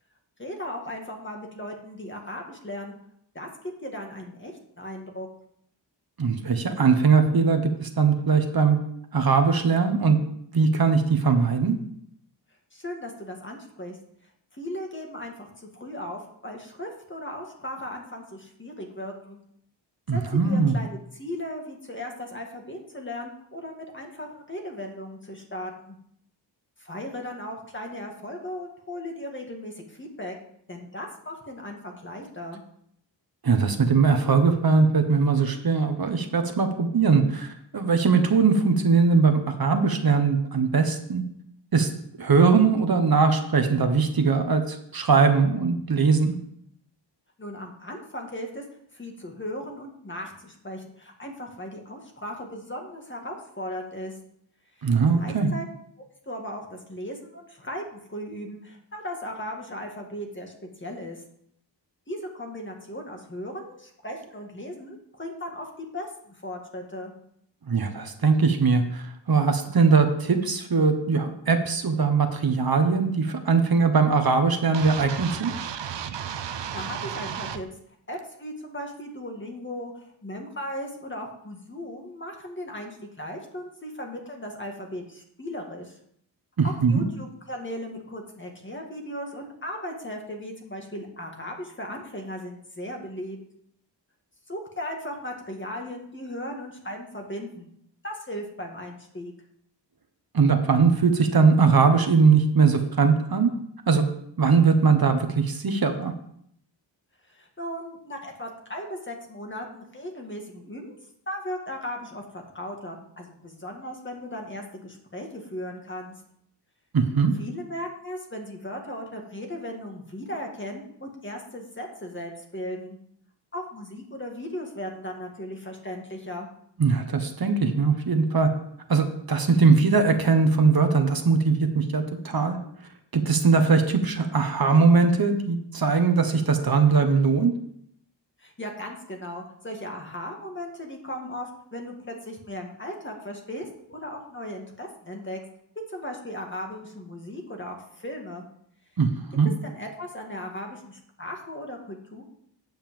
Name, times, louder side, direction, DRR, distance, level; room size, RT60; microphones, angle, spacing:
voice 1, 0.4-3.0 3.3-3.5 3.8-5.3 12.7-14.0 14.5-19.4 20.1-26.0 26.8-30.4 30.7-32.6 47.4-48.6 48.9-54.1 54.8-55.6 56.3-60.5 60.8-61.2 62.1-67.1 76.5-77.7 78.1-86.0 86.6-93.4 94.5-97.7 98.0-99.3 107.3-111.0 111.3-116.1 117.4-123.0 123.5-126.5 138.4-145.4 145.8-148.4 149.6-152.2, left 1 dB, 25° left, 2 dB, 1.9 m, -37 dB
voice 2, 6.2-8.8 9.1-10.2 10.5-11.7 20.1-20.8 33.4-41.2 41.7-41.9 42.2-46.3 54.8-55.5 67.7-75.5 86.6-87.0 100.3-103.5 103.9-104.1 104.4-106.1 116.9-117.3 126.8-128.5 128.9-132.6 133.1-137.5 149.0-149.1 149.3-149.5, right 5 dB, 55° right, 6 dB, 1.2 m, -21 dB
sound 1, 74.7-77.6, right 8 dB, 70° right, 0.7 m, -33 dB
9.1 x 5.5 x 7.7 m, 0.69 s
wide cardioid pair, 115°, 44 cm